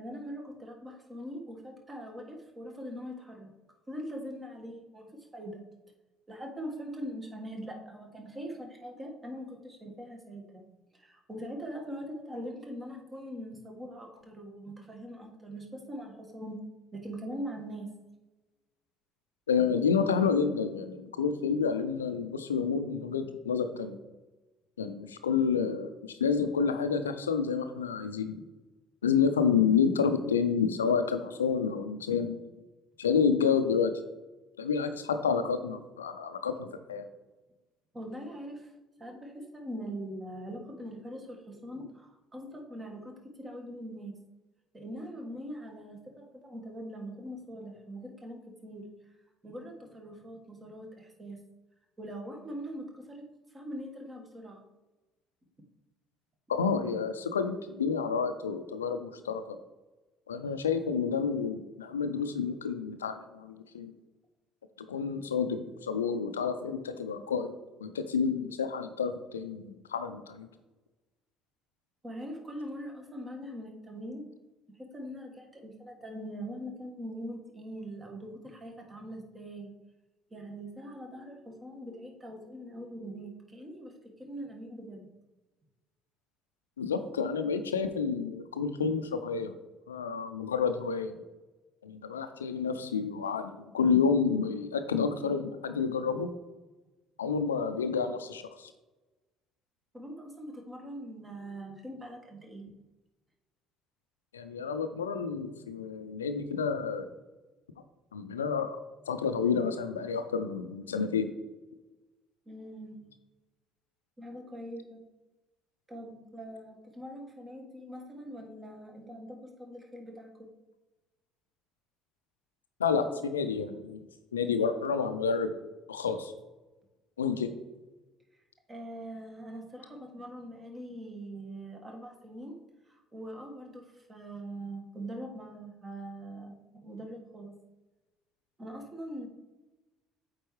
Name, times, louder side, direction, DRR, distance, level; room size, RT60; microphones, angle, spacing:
voice 1, 0.0-3.5 3.9-5.6 6.3-10.6 10.9-16.6 16.9-17.9 37.9-38.7 39.0-44.1 44.7-48.9 49.4-51.4 52.0-54.6 72.0-74.3 74.7-79.8 80.3-85.1 99.9-102.7 112.5-113.1 114.2-115.0 115.9-120.5 128.7-132.6 132.9-137.5 138.6-139.3, equal, 25° right, 2 dB, 1.5 m, -42 dB
voice 2, 19.5-24.0 24.8-28.4 29.0-32.4 33.0-33.9 34.6-37.1 56.5-59.6 60.3-63.9 64.9-67.5 67.8-70.5 86.8-89.5 89.9-91.1 91.8-96.3 97.2-98.7 104.3-107.1 108.1-108.8 109.1-111.3 122.8-124.0 124.3-125.5 125.9-126.3 127.2-127.5, left 6 dB, 85° left, 10 dB, 0.4 m, -29 dB
8.4 x 4.5 x 3.2 m, 1.1 s
figure-of-eight pair, 55°, 0 cm